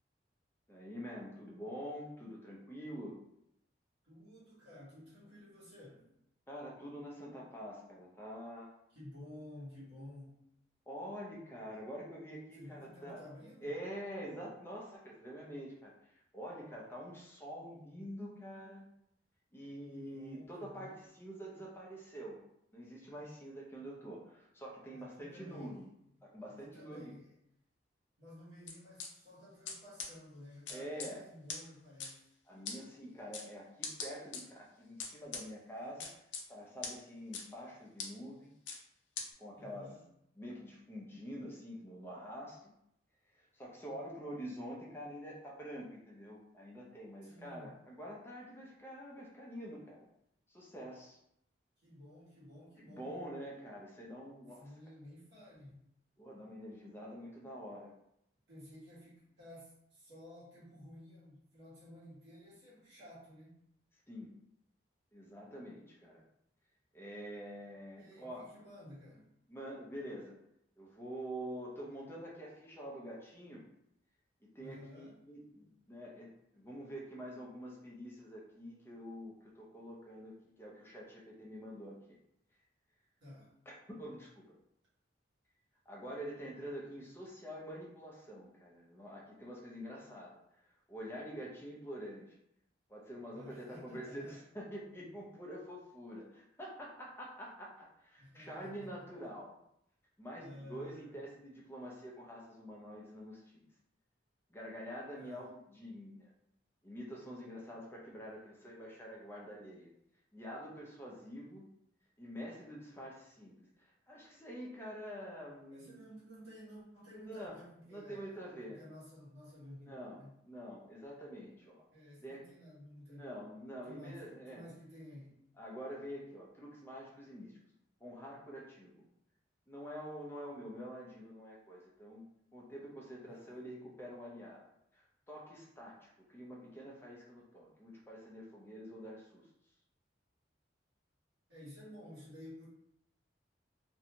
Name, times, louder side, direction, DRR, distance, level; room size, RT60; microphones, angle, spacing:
voice 1, 0.7-3.2 6.5-8.7 10.9-13.2 13.6-18.8 19.5-22.4 22.7-25.9 26.2-27.1 30.7-31.2 32.5-36.1 36.5-38.5 39.4-39.9 40.4-42.7 43.3-50.1 50.5-51.2 52.8-54.7 56.2-57.9 64.1-64.3 65.1-66.2 66.9-68.5 69.5-70.4 70.8-73.6 74.4-82.2 83.7-84.6 85.9-92.3 92.9-99.5 100.2-103.7 104.5-106.3 106.8-109.9 110.3-111.7 112.2-116.0 117.1-117.6 117.9-118.8 119.8-121.8 122.2-122.4 123.1-124.7 125.6-127.6 128.0-129.0 129.7-132.2 132.5-134.6 134.9-139.5, equal, 15° left, -4 dB, 0.5 m, -47 dB
voice 2, 4.0-6.1 8.9-10.4 12.6-13.8 19.9-21.0 24.9-25.9 26.2-27.3 28.2-32.3 39.5-40.0 47.2-47.8 51.8-53.1 54.6-55.9 58.5-63.6 68.0-69.3 74.6-75.2 83.2-83.5 93.3-94.4 98.2-99.3 100.4-101.1 105.2-105.5 115.7-120.4 121.9-123.3 123.8-125.4 133.3-133.5 141.5-142.7, left 1 dB, 70° right, -9 dB, 1.2 m, -53 dB
sound 1, 28.7-29.1 29.6-29.7 30.0-30.1 30.7-31.1 31.5-31.6 32.0-32.1 32.6-32.8 33.3-33.4 33.8-34.4 35.0-35.4 36.0-36.4 36.8-36.9 37.3-37.4 38.0-38.1 38.7-38.8 39.2-39.3, left 5 dB, 80° left, 0.5 m, -40 dB
2.6 x 2.2 x 2.8 m, 0.76 s
head